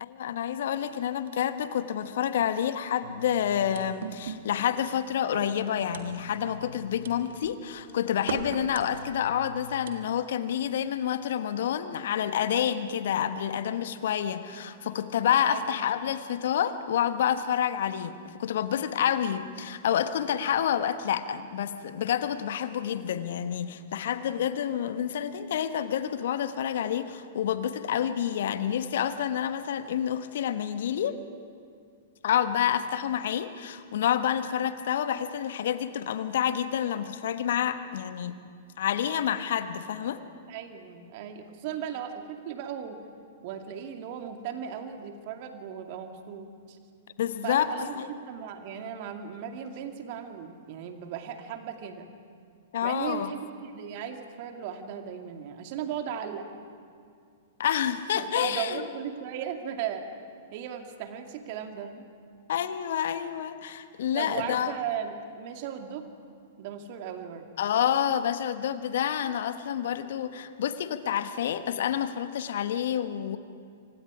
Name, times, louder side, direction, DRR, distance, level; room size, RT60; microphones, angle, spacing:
voice 1, 0.0-31.2 32.2-38.4 38.8-40.2 47.2-47.7 47.9-48.1 52.7-53.3 57.6-58.8 62.5-64.7 67.6-73.4, left 9 dB, 60° left, 11 dB, 1.2 m, -28 dB
sound 1, 3.0-10.0, right 5 dB, 60° right, 1.6 m, -41 dB
voice 2, 15.4-15.8 40.5-43.0 43.4-46.8 47.4-52.1 52.8-56.4 58.1-60.1 60.5-62.0 64.1-66.0 66.6-67.5, right 8 dB, 45° right, 5 dB, 2.3 m, -37 dB
28.5 x 25.0 x 5.0 m, 2.3 s
figure-of-eight pair, 105°, 0 cm